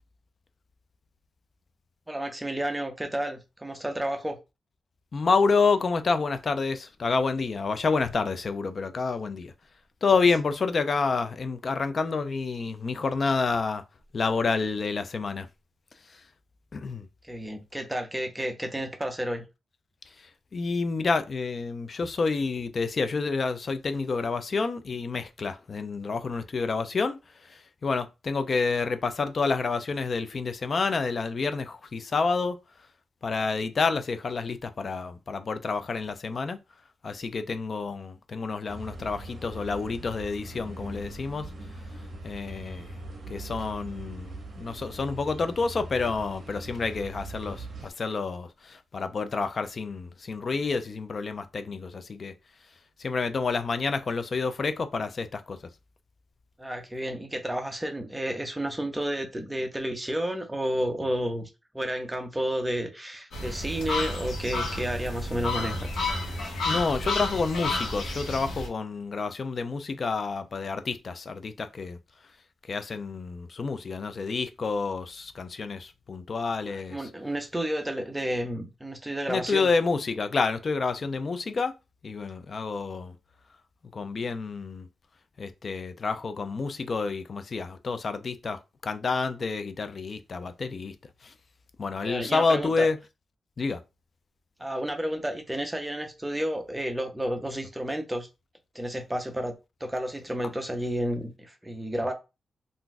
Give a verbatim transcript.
Hola Maximiliano, ¿qué tal? ¿Cómo está el trabajo? Mauro, ¿cómo estás? Buenas tardes. Acá buen día. O allá buenas tardes seguro, pero acá buen día. Todo bien, por suerte acá en- arrancando mi, mi jornada laboral de la semana. Qué bien. ¿Qué tal? ¿Qué, qué, qué tienes para hacer hoy? Y mira, yo soy, te decía, yo era- soy técnico de grabación y mezcla. En- trabajo en un estudio de grabación. Y bueno, tengo que repasar todas las grabaciones del fin de semana, de del viernes y sábado, para editarlas y dejarlas listas para, para poder trabajar en la semana. Así que tengo, tengo unos, la- unos trabajitos o laburitos de edición, como le decimos, eh, que son, no son, son un poco tortuosos, pero, pero siempre hay que hacerlos, hacerlos para poder trabajar sin, sin ruidos y sin problemas técnicos. Así que siempre me tomo las mañanas con los oídos frescos para hacer estas cosas. Ah, qué bien. ¿Y que trabajas en, eh, es un asunto de, te- de televisión o, o, o era en campo de, de cine o qué, qué área más o menos manejas? No, yo trabajo con músicos, yo trabajo con grabación de música pa- de artistas, artistas que, que hacen su música, no sé, discos, canciones Ah, como un, puntuales. un estudio de, tele- de- un estudio de Un estudio grabación. de música, claro, un estudio de grabación de música y bueno, hago con bien, este, trabajo con músicos y como decía, todos artistas, cantantes, guitarristas, bateristas. Bueno, el Genial. Y una sábado pregunta, tuve, diga. ah, una pregunta, ¿y tenés allí en el estudio eh, lo- lo- los instrumentos? ¿Tienes espacio para tocar los instrumentos allí en, y grabar?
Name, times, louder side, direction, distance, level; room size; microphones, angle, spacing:
voice 1, 2.1-4.4 17.2-19.4 56.6-65.9 76.6-79.7 92.0-92.9 94.6-98.3 98.7-99.5 99.8-102.1, equal, 10° right, 0.6 m, -31 dB
voice 2, 5.1-9.5 10.0-13.8 14.1-15.5 16.1-16.2 16.7-17.1 20.2-20.3 20.5-27.2 27.4-32.6 33.2-36.6 37.0-41.5 42.2-43.0 43.3-52.3 53.0-55.6 66.7-72.0 72.7-77.1 79.3-81.7 82.0-83.1 83.9-84.9 85.4-90.9 91.2-91.3 91.8-93.0 93.6-93.8, left 4 dB, 45° left, 0.4 m, -29 dB
sound 1, 38.7-47.9, right 2 dB, 50° right, 0.7 m, -41 dB
sound 2, 63.3-68.7, left 2 dB, 75° left, 1.1 m, -31 dB
2.5 x 2.3 x 3.8 m
wide cardioid pair, 120°, 0 cm